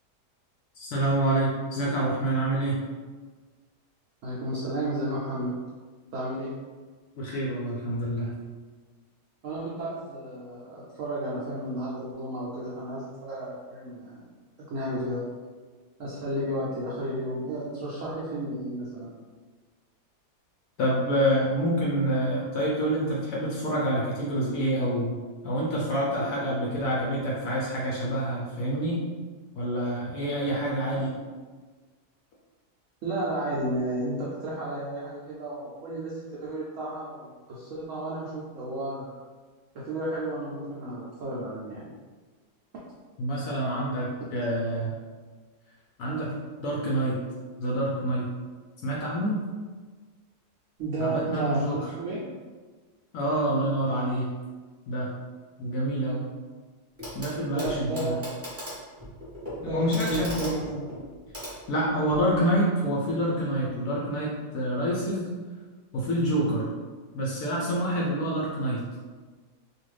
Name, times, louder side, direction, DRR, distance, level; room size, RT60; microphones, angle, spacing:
voice 1, 0.8-2.8 7.2-8.3 20.8-25.1 25.4-29.0 29.5-31.1 43.2-44.9 46.0-46.3 46.6-47.2 47.6-48.3 48.8-49.4 51.0-51.8 53.1-54.3 54.9-55.1 55.6-56.2 57.1-58.2 59.6-60.6 61.7-65.3 65.9-66.7 67.1-68.8, right 1 dB, 70° left, -4 dB, 0.8 m, -27 dB
voice 2, 4.2-5.6 6.1-6.5 9.4-14.3 14.7-15.2 16.0-19.1 33.0-39.1 39.7-41.8 50.8-52.3 53.7-54.0 57.4-58.2 59.4-60.9, right 1 dB, 65° right, -6 dB, 0.8 m, -32 dB
Clock, 57.0-57.3 57.6-62.3 63.5-63.6, equal, 15° right, 0.6 m, -38 dB
2.6 x 2.5 x 3.1 m, 1.4 s
omnidirectional pair, 1.8 m